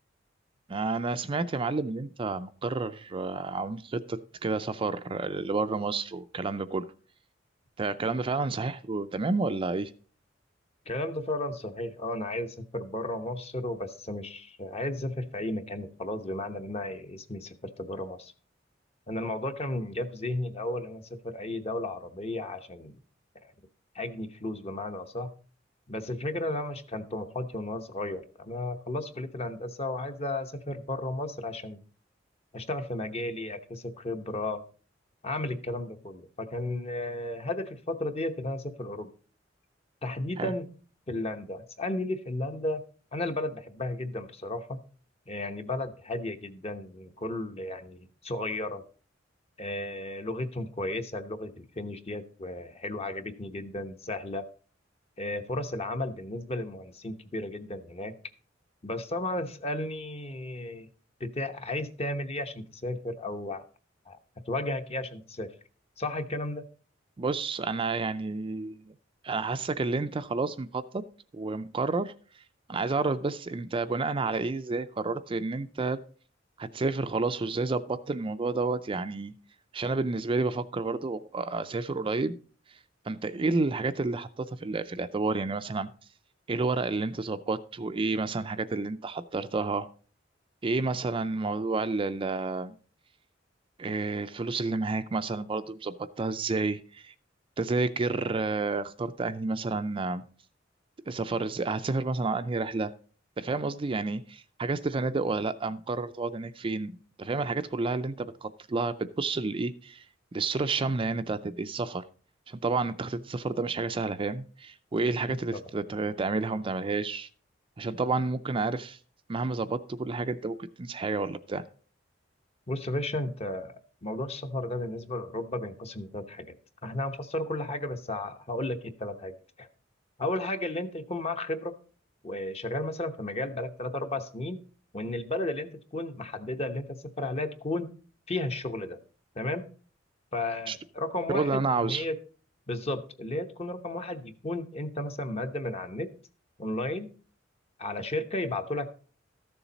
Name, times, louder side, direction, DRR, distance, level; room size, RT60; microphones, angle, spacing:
voice 1, 0.7-6.9 7.8-9.9 40.4-40.5 67.2-68.9 69.2-71.0 71.3-72.4 72.7-76.0 76.6-79.4 79.7-82.4 82.7-82.8 83.0-85.9 86.5-89.9 90.6-92.8 93.8-97.1 97.6-100.2 101.1-102.9 103.4-106.9 107.2-110.1 110.3-112.0 112.5-117.3 117.8-119.0 119.3-121.6 140.7-140.8 141.3-142.0, right 3 dB, 30° right, 10 dB, 0.4 m, -30 dB
voice 2, 10.9-18.3 19.1-22.9 23.9-25.3 25.9-31.8 32.5-34.6 35.2-39.1 40.0-40.7 41.1-42.8 43.1-44.8 45.3-48.8 49.6-54.4 55.2-58.1 58.8-60.9 61.2-63.6 64.1-64.2 64.5-65.5 66.0-66.6 115.3-115.6 122.7-126.5 126.8-129.3 129.6-129.7 130.2-131.8 132.2-134.6 134.9-137.9 138.3-139.0 139.4-139.7 140.3-142.1 142.7-146.1 146.6-147.1 147.8-148.9, left 1 dB, 35° left, 8 dB, 0.9 m, -34 dB
13.5 x 7.1 x 4.0 m, 0.40 s
head